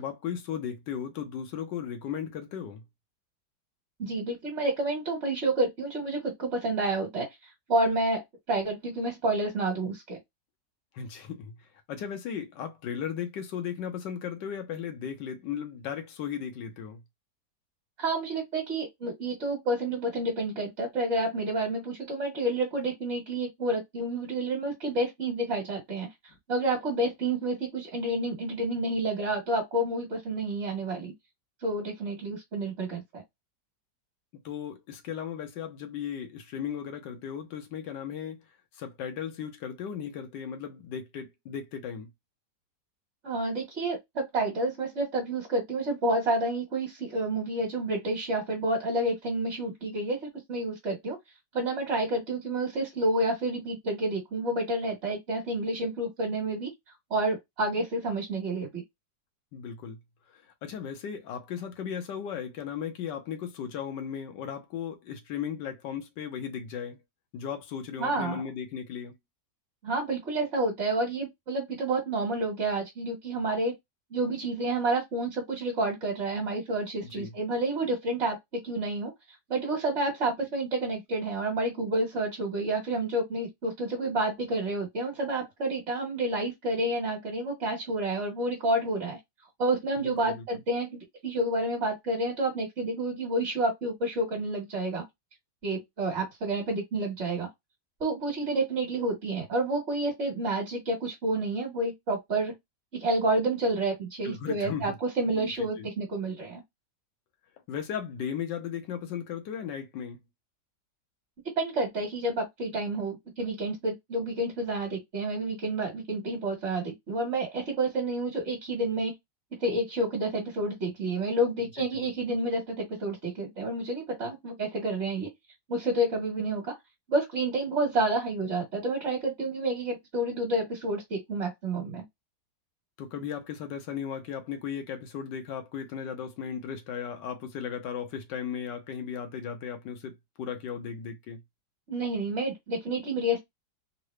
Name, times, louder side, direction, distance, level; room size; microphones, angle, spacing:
voice 1, 0.0-2.8 10.9-17.0 34.4-38.4 38.7-42.1 59.5-60.0 60.3-67.0 67.3-69.2 77.0-77.3 90.0-90.4 104.2-104.9 105.3-105.9 107.7-110.2 121.8-122.1 133.0-141.4, left 8 dB, 90° left, 1.4 m, -36 dB
voice 2, 4.0-7.3 7.7-10.2 18.0-26.1 26.5-31.1 31.6-33.2 43.2-51.2 51.5-56.7 57.1-58.8 68.0-68.4 69.8-73.7 74.1-79.1 79.5-89.2 89.6-95.0 95.6-97.5 98.0-102.5 102.9-106.6 111.6-119.1 119.6-125.3 125.7-126.8 127.1-132.0 141.9-143.4, right 2 dB, 40° right, 1.5 m, -29 dB
3.8 x 2.0 x 3.1 m
omnidirectional pair, 1.9 m